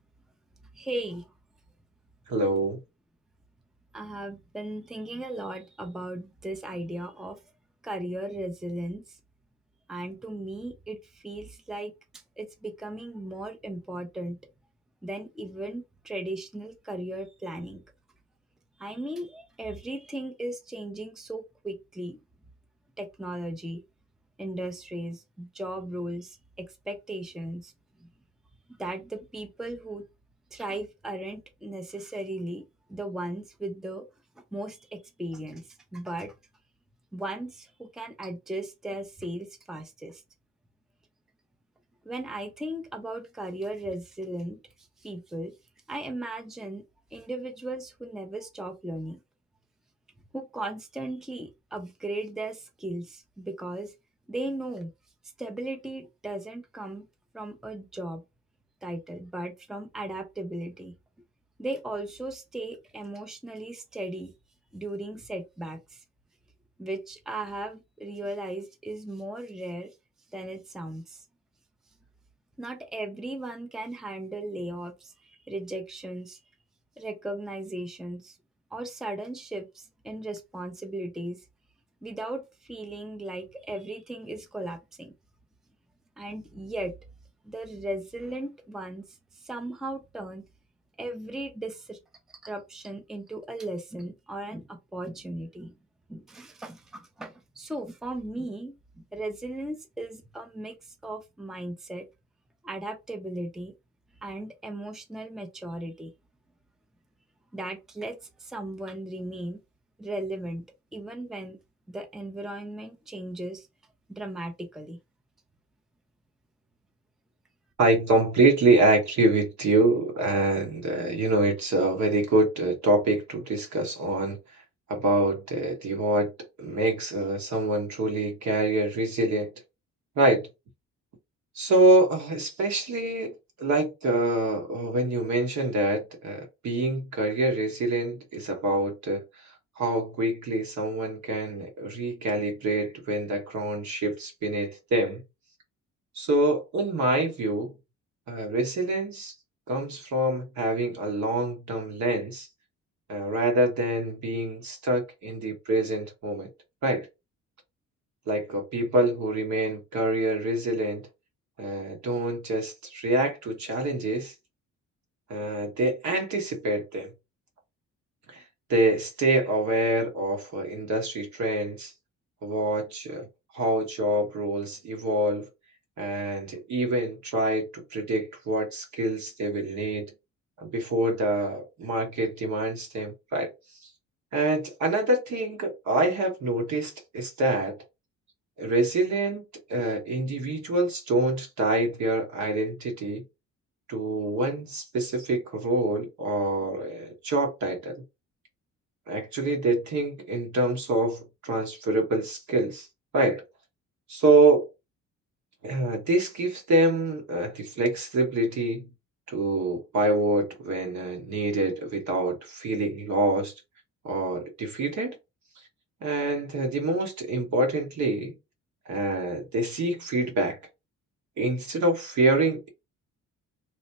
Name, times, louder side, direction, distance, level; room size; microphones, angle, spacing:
voice 1, 0.7-1.3 3.9-7.4 7.8-9.2 9.9-14.4 15.0-17.8 18.8-22.2 23.0-23.8 24.4-27.7 28.0-28.1 28.8-30.0 30.5-32.6 32.9-34.0 34.5-35.7 35.9-36.3 37.1-40.2 42.1-45.5 45.9-46.8 47.1-49.2 50.3-53.9 54.3-54.9 55.4-57.1 57.3-58.2 58.8-60.9 61.6-64.3 64.7-66.0 66.8-69.9 70.3-71.2 72.6-76.4 77.0-78.4 78.7-81.4 82.0-85.1 86.2-86.9 87.4-89.0 89.3-90.4 91.0-92.0 92.4-95.8 96.1-100.8 101.0-102.1 102.6-103.7 104.2-106.1 107.5-109.6 110.0-110.6 110.9-111.6 111.9-113.7 114.1-115.0, right 1 dB, ahead, 0.5 m, -37 dB
voice 2, 2.3-2.8 117.8-124.4 124.9-126.3 126.6-129.5 130.2-130.5 131.5-133.3 133.6-139.2 139.8-145.2 146.1-147.7 148.3-149.3 149.7-152.5 153.1-156.5 156.8-157.1 158.3-161.0 161.6-164.3 165.3-167.1 168.3-168.4 168.7-171.9 172.4-173.3 173.5-175.4 176.0-180.1 180.6-183.5 184.3-187.7 188.6-189.4 189.7-193.2 193.9-198.0 199.1-202.9 203.1-203.4 204.1-204.7 205.6-208.9 209.3-213.5 214.0-215.1 216.0-218.3 218.9-220.6 221.4-222.7, right 2 dB, 65° right, 1.3 m, -26 dB
3.1 x 2.1 x 2.8 m
cardioid pair, 90°, 30 cm